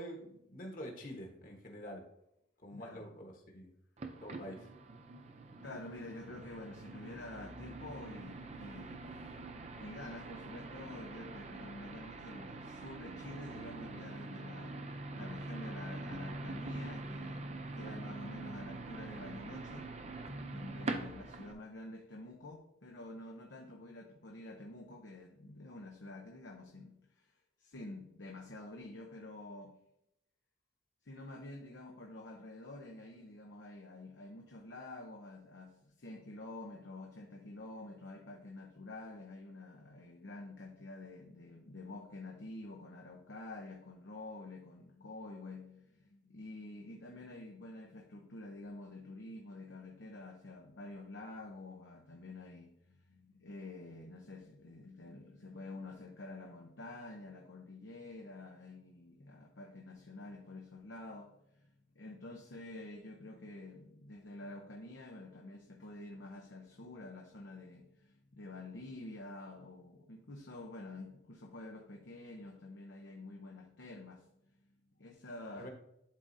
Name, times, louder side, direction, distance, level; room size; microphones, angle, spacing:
voice 1, 0.0-2.0 2.6-3.7 4.2-4.7 75.6-75.7, equal, 45° left, 1.2 m, -46 dB
voice 2, 2.7-3.2 5.6-9.4 9.8-19.9 20.5-29.8 31.0-75.7, left 2 dB, 75° left, 0.7 m, -49 dB
sound 1, 4.0-21.5, right 2 dB, 35° right, 0.4 m, -44 dB
11.5 x 3.8 x 2.7 m
head